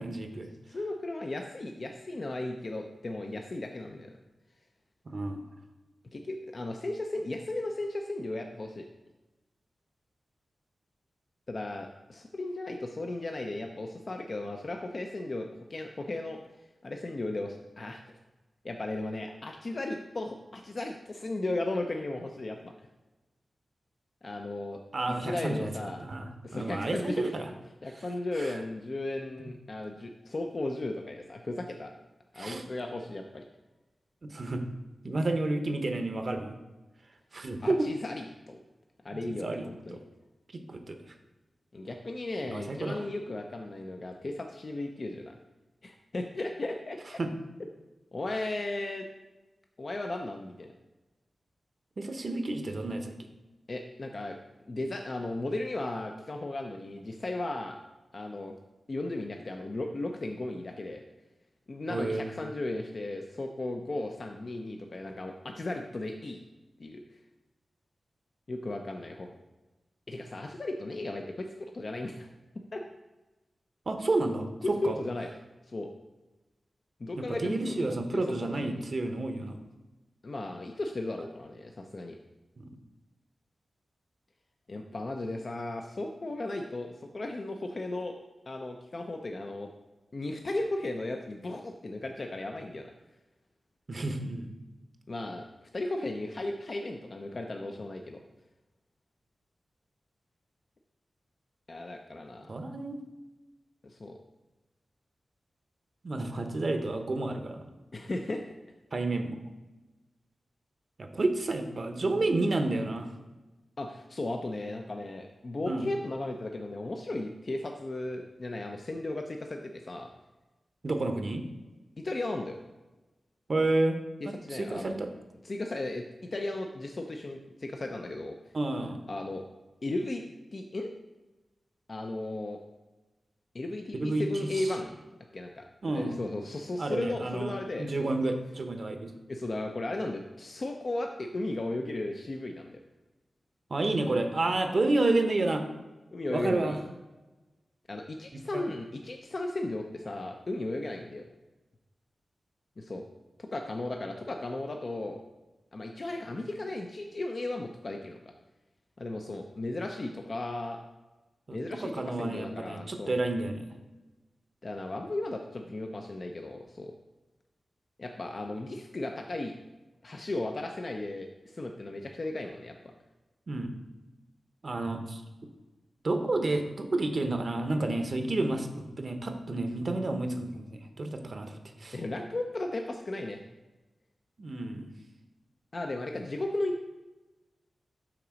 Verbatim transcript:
感じいく。普通の車は安い、安いのはいいけど、でも安いだけなんだよ。うん。結局、あの、洗車線、安めの洗車線量をやってほしい。ただ、双輪じゃないと双輪じゃないで、やっぱ遅さあるけど、まあ、それは歩兵線量、保険、歩兵の、あれ線量で、あ、やっぱね、でもね、アチザリット、アチザリット線量がどの国にも欲しい、やっぱ。あの、ああ、ひゃくさんじゅうえんさ、そう、ひゃくさんじゅうえん、じゅうえん、あの走行じゅうとかでさ、ふざけた、あいつが欲しい、やっぱり。いまだに俺、雪見てないのに分かるの。アチザリット。あれいいよ、ピックと。逆にね、一番よく分かんないのが、偵察 シーブイきゅうじゅう だ。お前、お前は何なんみたいな。偵察 シーブイきゅうじゅう ってどんなやつだっけ？え、なんか、デザあのモデルには機関砲があるのに、実際はあのよんじゅうミリなくてあの ろくてんごミリだけで、なのにひゃくさんじゅうえんして、走行ごさんににとかで、なんか、アチザリットでいいっていう、よくわかんない方。え、てかさ、アチザリット何が入って、こいつプロトじゃないんだよ。あ、そうなんだ。そっか。プロトじゃない。そう。どっかが ディーエルシー はさ、プロトじゃない強いの多いよな。まあ、意図してるだろうからね、さすがに。やっぱマジでさ、走行がないと、そこら辺の歩兵の、あの、機関砲っていうか、あの、にふたり歩兵のやつにボコって抜かれちゃうからやばいんだよな。まあ、ふたり歩兵に背面とか抜かれたらどうしようもないけど。いや、だからな。そらね。そう。まあでも、はちザリットはごもあるからな。背面も。いや、こいつさ、やっぱ上面になんだよな。あ、そう、あとね、なんかね、ボーケーっと眺めてたけどね、うん、面白い偵察じゃない、あの、占領が追加されててさ。どこの国？イタリアなんだよ。へえ。偵察追加された追加され、イタリアの実装と一緒に追加されたんだけど、うん、あの、エルブイティー、んあの、エルブイティーセブンエーワン だっけ、なんか。うん、そうそう、そ, そ, それの、ね、それのあれで。じゅうごえんぐらい、じゅうごえん高いです。え、そうだ、これあれなんだよ。走行あって海が泳げる シーブイ なんだよ。あ、いいね、これ。ああ、やっぱ海泳げんないよな。海泳げんない。わかるわ。あの、いちいちさん線量ってさ、海泳げないんだよ。そう。とか可能だから、とか可能だと、あ、まあ一応あれ、アメリカで いちいちよんエーワン もとかできるのか。あ、でもそう、珍しいとか、珍しいとか可能はね、なんかね、ちょっと偉いんだよね。だからな、ワンブイワンだとちょっと微妙かもしれないけど、そう。やっぱ、あの、リスクが高い橋を渡らせないで済むっていうのはめちゃくちゃでかいもんね、やっぱ。うん。あの、どこで、どこで生きるんだかな、なんかね、そう生きるマスプね、パッとね、見た目では思いつくんだけどね、どれだったかなと思って。ランクアップだとやっぱ少ないね。うん。あ、でもあれか、地獄の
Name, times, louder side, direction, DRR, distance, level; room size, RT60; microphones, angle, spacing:
voice 1, 0.0-0.5 5.1-5.4 24.9-27.5 28.4-28.6 32.4-32.6 34.2-34.6 35.0-36.6 37.3-37.9 39.3-40.0 40.5-41.0 42.5-43.0 47.2-47.3 52.0-53.1 61.9-62.2 73.9-75.0 77.2-79.6 82.6-82.7 93.9-94.5 102.5-103.0 106.0-107.7 108.9-109.4 111.0-113.1 115.6-115.9 120.8-121.4 123.5-124.0 124.3-125.1 128.5-129.0 133.9-134.2 134.5-134.7 135.8-136.2 136.8-139.1 143.7-145.7 146.3-146.8 148.3-148.6 161.5-163.7 173.5-173.8 174.6-175.2 176.0-182.0 184.4-184.9, right 2 dB, 55° right, 6 dB, 0.8 m, -30 dB
voice 2, 0.7-4.1 6.1-8.9 11.5-16.4 16.8-18.2 18.6-22.9 24.2-24.8 25.1-26.0 26.4-27.3 27.8-31.9 32.3-33.4 37.6-38.6 39.0-40.0 41.7-45.4 45.8-47.0 48.1-49.1 49.8-50.7 53.7-54.4 54.7-57.8 58.1-58.5 58.9-61.0 61.7-66.4 66.8-67.0 68.5-69.3 70.1-72.3 72.7-72.8 74.8-75.3 75.7-75.9 77.0-78.8 80.2-82.2 84.7-88.1 88.5-89.7 90.1-92.9 95.1-98.2 101.7-102.5 103.8-104.2 107.9-108.4 113.8-120.1 122.0-122.6 124.4-124.9 125.4-126.0 126.3-128.4 129.1-129.4 129.8-130.2 130.5-130.9 131.9-132.6 133.5-135.0 135.3-135.6 135.9-137.9 139.3-142.8 146.1-146.8 147.9-151.2 152.8-153.0 153.4-155.2 155.7-158.3 159.0-160.8 161.5-163.2 164.6-166.9 168.0-169.6 170.0-172.7 181.9-183.4 185.7-186.8, left 2 dB, 50° left, 3 dB, 0.5 m, -35 dB
5.9 x 3.9 x 6.2 m, 1.1 s
cardioid pair, 65°, 0 cm